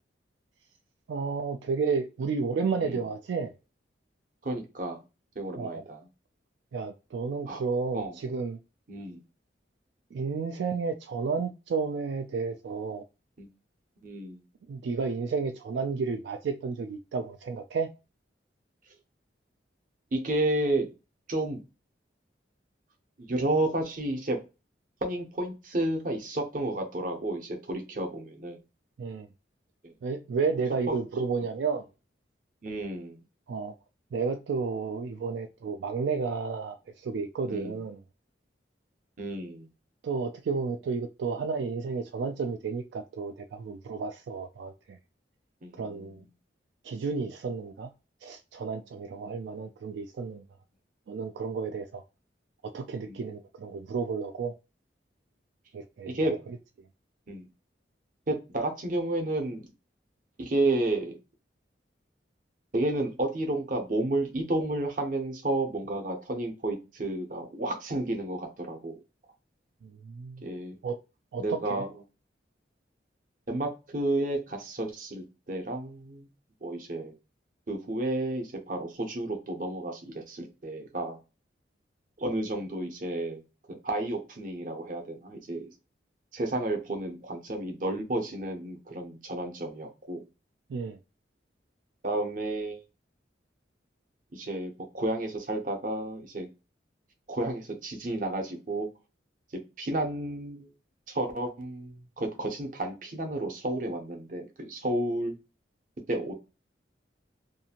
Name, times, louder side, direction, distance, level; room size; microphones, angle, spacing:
voice 1, 1.1-3.5 5.5-5.8 6.7-8.6 10.1-13.0 14.7-17.9 29.0-29.3 30.0-31.8 33.5-33.7 34.1-38.0 40.0-45.0 45.7-46.2 46.8-47.9 48.2-50.4 51.1-52.0 52.6-54.5 55.7-56.4 69.8-70.4 70.8-71.0 71.3-71.9 90.7-91.0, right 5 dB, 70° right, 0.3 m, -32 dB
voice 2, 4.4-5.0 5.4-6.1 7.5-7.6 7.9-8.1 8.9-9.2 13.4-13.5 14.0-14.4 20.1-20.9 21.3-21.6 23.2-24.4 25.0-28.6 30.9-31.0 32.6-33.2 37.5-37.8 39.2-39.7 45.6-46.2 53.1-53.3 56.1-56.3 57.3-57.5 58.3-59.6 60.4-61.2 62.7-69.0 70.4-70.8 71.4-71.9 73.5-76.3 76.6-77.1 77.7-81.2 82.2-83.4 83.8-85.7 86.3-90.2 92.0-92.8 94.3-96.5 97.3-98.9 99.8-100.7 101.1-105.3 106.1-106.3, right 1 dB, 45° right, 0.7 m, -31 dB
2.7 x 2.4 x 2.7 m
head